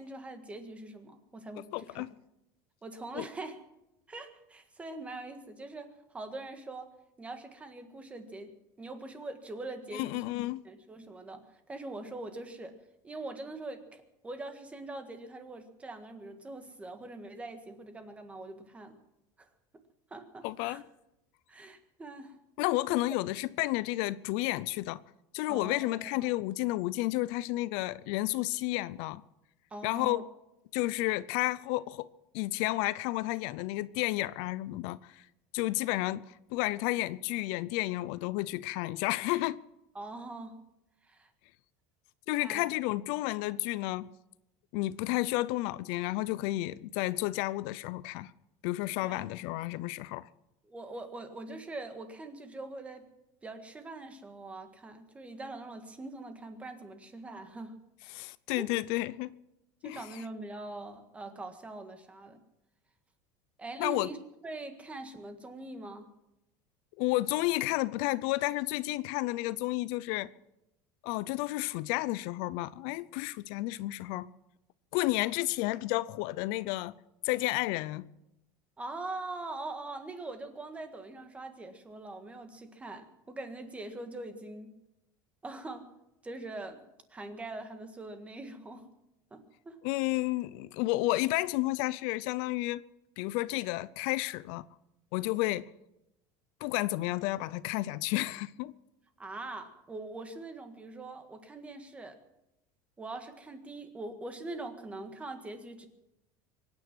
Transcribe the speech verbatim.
知道它的结局是什么，我才会去看。我从来，所以蛮有意思，就是好多人说，你要是看了一个故事的结，你又不是为只为了结局选书什么的。但是我说我就是，因为我真的是会，我只要是先知道结局，他如果这两个人比如最后死了或者没在一起或者干嘛干嘛，我就不看了。好吧。嗯。那我可能有的是奔着这个主演去的，就是我为什么看这个无尽的无尽，就是他是那个任素汐演的，哦、然后就是他后后以前我还看过他演的那个电影啊什么的，就基本上不管是他演剧演电影，我都会去看一下。哦，就是看这种中文的剧呢，你不太需要动脑筋，然后就可以在做家务的时候看，比如说刷碗的时候啊，什么时候。我我我我就是我看剧之后会在比较吃饭的时候啊看，就是一定要找那种轻松的看，不然怎么吃饭？对对对，就找那种比较呃搞笑的啥的。哎，那你会看什么综艺吗？我综艺看的不太多，但是最近看的那个综艺就是，哦，这都是暑假的时候吧？哎，不是暑假，那什么时候？过年之前比较火的那个《再见爱人》。哦哦哦，那个我就光在抖音上刷解说了，我没有去看。我感觉解说就已经，啊，就是涵盖了它的所有的内容。嗯，我我一般情况下是相当于，比如说这个开始了，我就会不管怎么样都要把它看下去。啊，我我是那种，比如说我看电视，我要是看第一，我我是那种可能看到结局只。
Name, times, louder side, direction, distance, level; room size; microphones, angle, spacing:
voice 1, 0.0-2.1 2.8-3.5 4.1-8.5 8.8-10.2 10.6-12.8 13.0-19.0 19.4-19.5 20.1-20.8 21.5-22.4 25.5-26.3 29.7-30.2 39.9-40.6 41.0-41.3 42.4-42.6 49.0-49.2 50.6-53.1 53.4-57.8 58.6-58.7 59.8-62.4 63.6-64.2 64.4-66.1 78.8-84.7 85.4-85.9 86.2-86.8 87.1-88.9 89.3-89.8 99.2-102.2 103.0-105.9, right 2 dB, 15° right, 1.7 m, -43 dB
voice 2, 1.7-2.1 3.1-3.2 9.9-10.6 20.4-20.8 22.6-25.0 25.3-29.2 29.8-30.2 30.7-32.1 32.3-35.2 35.5-39.6 42.3-44.1 44.7-48.3 48.6-50.3 58.1-59.3 59.8-60.2 63.8-64.1 67.0-70.3 71.0-74.3 74.9-76.9 77.2-78.1 89.8-92.8 93.2-94.6 95.1-95.6 96.6-98.7, left 19 dB, 70° left, 0.5 m, -31 dB
23.5 x 9.6 x 6.1 m
cardioid pair, 145°, 9 cm